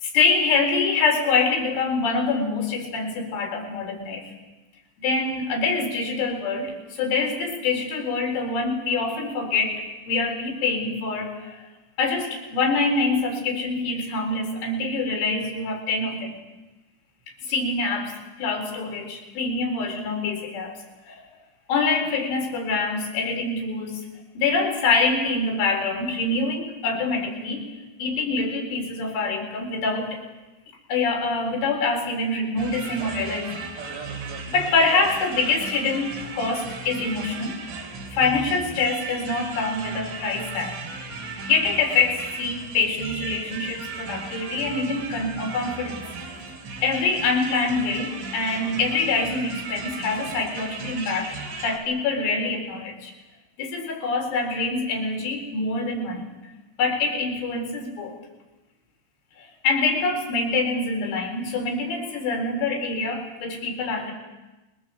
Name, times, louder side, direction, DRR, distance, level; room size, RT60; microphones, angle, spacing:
voice 1, 0.0-4.3 5.0-11.6 12.0-16.4 17.4-20.8 21.1-21.2 21.7-24.1 24.4-27.7 28.0-30.2 30.9-33.6 34.5-37.6 38.1-40.7 41.4-46.0 46.8-51.4 51.6-53.1 53.6-56.3 56.8-58.2 59.4-64.1, left 3 dB, 90° left, 2 dB, 6.7 m, -25 dB
sound 1, 32.6-51.8, right 4 dB, 75° right, 6.3 m, -36 dB
29.0 x 23.0 x 7.6 m, 1.1 s
omnidirectional pair, 5.4 m